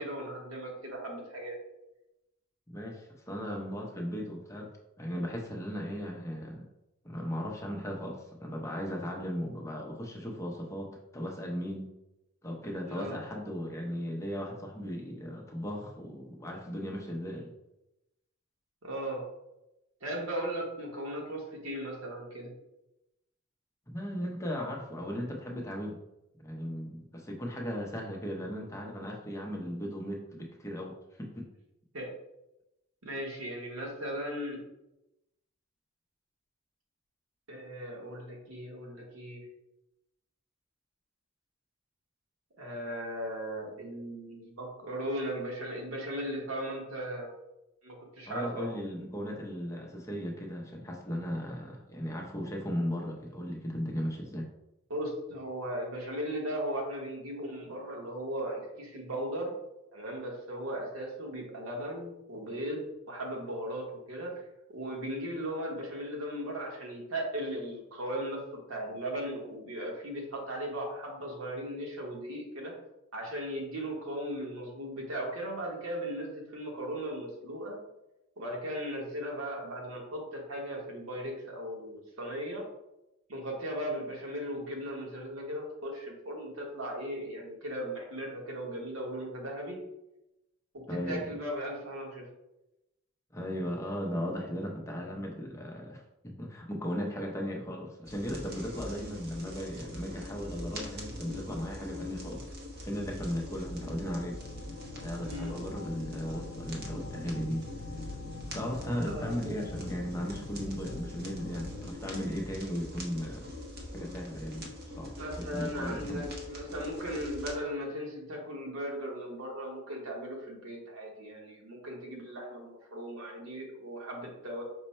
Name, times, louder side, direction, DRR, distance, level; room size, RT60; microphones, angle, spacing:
voice 1, 0.0-1.6 12.9-13.2 18.8-19.2 20.0-22.5 31.9-32.1 33.0-34.6 37.5-39.4 42.6-47.3 47.8-48.8 54.9-59.5 59.9-64.3 64.7-68.4 68.7-72.7 73.1-77.8 78.4-82.6 83.3-89.8 91.1-92.2 105.2-105.6 109.0-109.4 115.2-124.6, equal, 80° right, -1 dB, 1.2 m, -37 dB
voice 2, 2.7-4.7 5.0-6.7 7.0-11.9 12.4-17.5 23.9-26.0 26.3-31.5 48.3-54.5 90.9-91.3 93.3-102.4 102.8-104.4 105.0-107.6 108.5-113.4 113.9-114.7 115.0-116.2, equal, 15° left, -1 dB, 0.6 m, -36 dB
sound 1, 98.0-117.6, left 1 dB, 50° right, 0.8 m, -43 dB
sound 2, 103.5-111.9, left 2 dB, 85° left, 0.4 m, -43 dB
5.3 x 2.1 x 4.2 m, 0.91 s
head